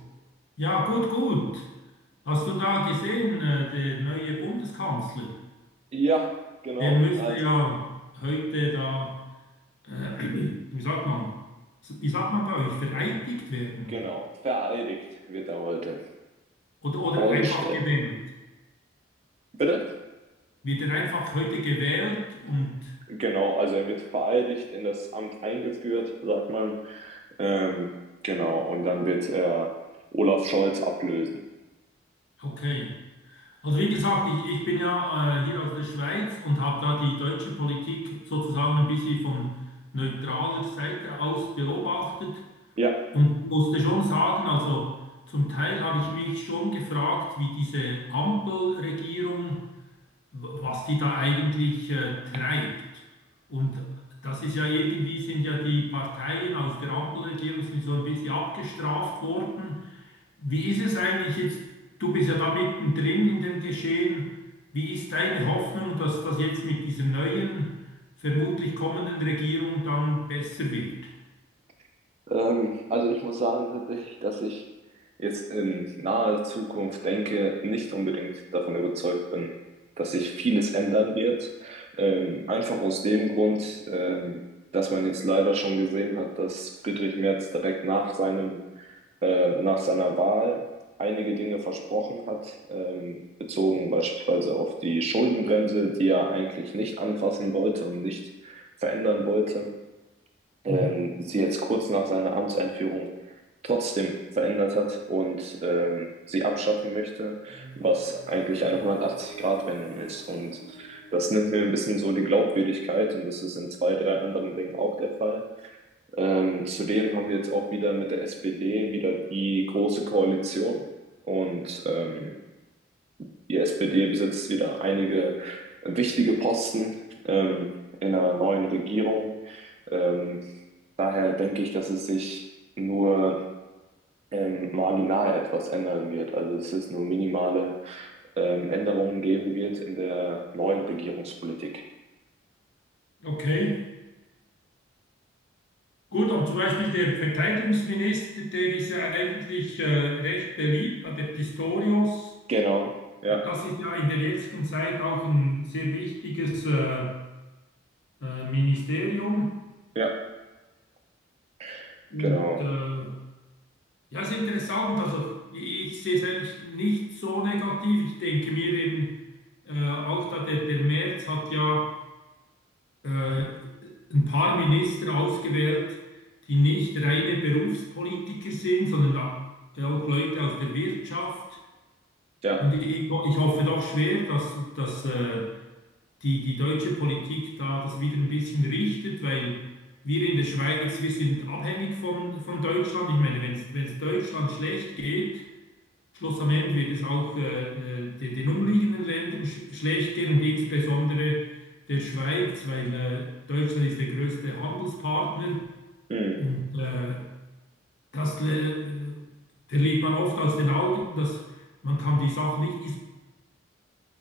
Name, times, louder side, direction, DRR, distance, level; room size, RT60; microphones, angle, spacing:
voice 1, 0.6-1.6 2.3-5.4 6.8-9.2 9.8-11.3 11.8-13.9 16.8-18.2 20.6-22.9 32.4-32.9 33.6-39.6 39.9-42.4 43.1-45.0 45.3-49.7 50.3-52.8 53.5-53.9 54.2-59.8 60.4-61.6 62.0-64.3 64.7-67.8 68.2-71.0 100.7-101.0 143.2-143.8 146.1-152.3 153.4-157.1 158.2-159.5 162.1-163.2 164.1-169.2 169.7-171.9 173.0-176.0 176.5-179.4 179.7-181.4 182.6-185.5 186.2-189.6 190.0-195.4 196.1-201.5 201.9-205.6 206.4-207.3 208.1-209.2 209.7-211.4 211.8-213.0, equal, 70° left, 0 dB, 0.6 m, -27 dB
voice 2, 5.9-6.3 6.6-7.4 13.9-16.0 17.2-17.8 19.6-19.9 23.1-28.0 28.2-29.8 30.1-31.3 42.8-43.1 72.3-74.6 75.2-79.5 80.0-84.4 84.7-88.9 89.2-90.6 91.0-93.2 93.5-99.7 100.6-103.1 103.6-115.7 116.2-120.8 121.3-122.4 123.5-126.9 127.2-130.5 131.0-132.4 132.8-133.5 134.3-138.1 138.4-141.8 152.5-152.9 153.2-153.5 160.0-160.2 161.6-161.9 162.2-162.6 182.4-182.7 206.1-206.4, right 2 dB, 35° right, 4 dB, 0.3 m, -27 dB
sound 1, 107.5-113.2, right 2 dB, 15° left, 0.8 m, -47 dB
3.5 x 2.2 x 3.7 m, 1.1 s
head